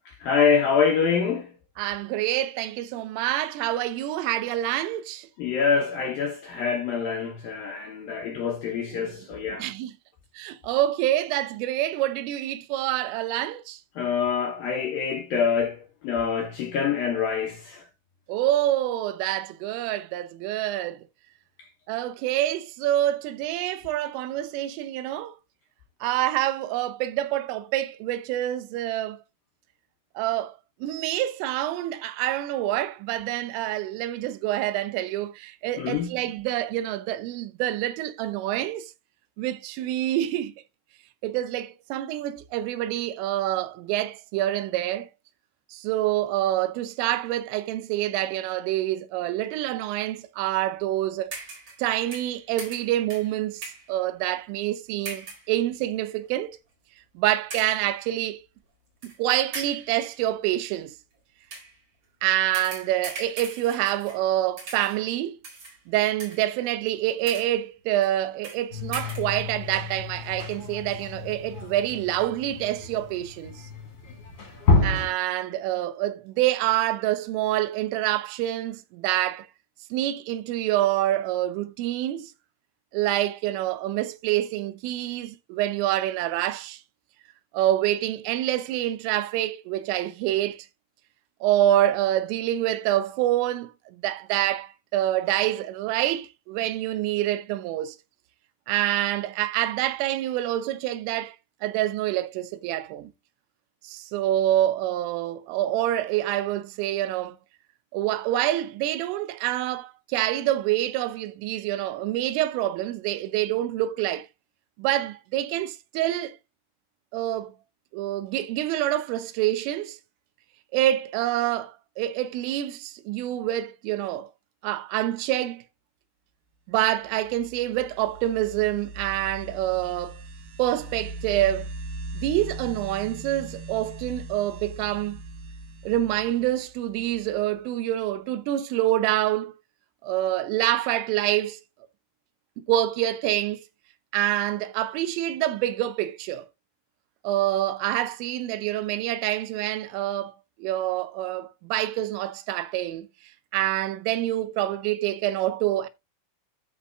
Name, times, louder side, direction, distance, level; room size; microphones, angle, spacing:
voice 1, 0.2-1.5 5.4-9.7 14.0-15.8 16.0-17.8 35.8-36.2, left 6 dB, 75° left, 2.2 m, -25 dB
voice 2, 1.8-5.3 8.9-10.0 10.3-13.8 18.3-21.1 21.9-25.4 26.0-29.2 30.2-38.9 39.4-40.5 41.2-45.1 45.7-51.4 51.8-56.6 57.2-58.4 59.0-60.9 62.2-65.4 65.9-73.7 74.8-79.5 79.9-82.3 82.9-86.8 87.5-90.7 91.4-98.0 98.7-101.4 101.6-103.1 103.8-107.4 107.9-114.3 114.8-116.4 117.1-117.5 117.9-120.0 120.7-124.3 124.6-125.6 126.7-130.2 130.6-131.7 132.1-135.2 135.8-139.5 140.0-141.6 142.7-143.6 144.1-146.5 147.2-150.3 150.6-153.1 153.5-155.9, right 14 dB, 85° right, 3.4 m, -26 dB
sound 1, 51.3-51.9 52.1-53.9 55.1-55.5 56.2-56.4 57.5-57.9 59.0-59.2 59.5-60.0 61.4-61.8 62.5-64.3 64.6-65.1 65.4-65.8 66.2-66.7 67.1-67.6 68.0-68.1 68.4-68.7 68.9-69.3, right 3 dB, 30° right, 4.6 m, -39 dB
sound 2, 68.7-75.1, left 3 dB, 35° left, 2.1 m, -29 dB
Buzzing Cicadas, 127.0-137.6, right 2 dB, 70° right, 2.5 m, -40 dB
13.5 x 5.3 x 2.5 m
omnidirectional pair, 5.7 m